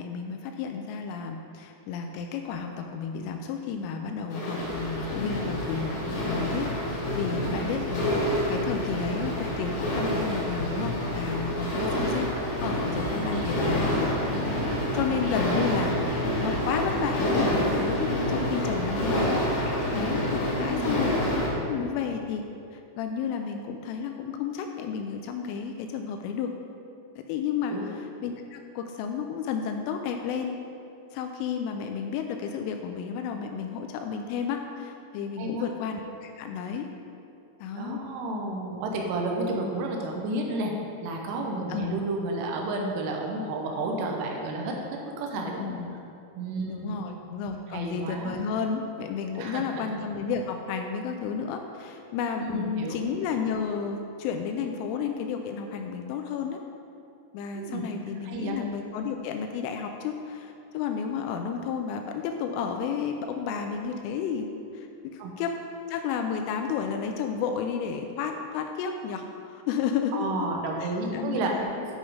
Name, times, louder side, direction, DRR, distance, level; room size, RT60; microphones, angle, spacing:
voice 1, 0.0-12.3 12.6-19.4 20.0-22.4 22.7-26.5 27.2-30.6 31.1-36.9 37.6-38.0 41.7-42.0 45.6-46.0 46.7-56.6 57.3-64.5 64.7-65.6 65.9-70.3 70.8-71.9, left 6 dB, 85° left, 4 dB, 2.9 m, -32 dB
sound 1, 4.3-21.5, equal, 55° left, 2.9 m, -28 dB
voice 2, 7.5-7.8 11.7-11.9 20.5-21.1 27.7-27.9 35.4-35.7 37.8-40.7 41.0-45.8 46.4-47.1 47.7-48.3 49.3-49.9 52.4-53.0 57.5-57.8 58.2-58.6 65.2-65.3 70.1-71.6, right 2 dB, 80° right, 1 dB, 3.2 m, -31 dB
Subway metro underground, 12.9-18.3, right 1 dB, 50° right, 1.6 m, -41 dB
10.0 x 5.4 x 4.8 m, 2.6 s
omnidirectional pair, 5.9 m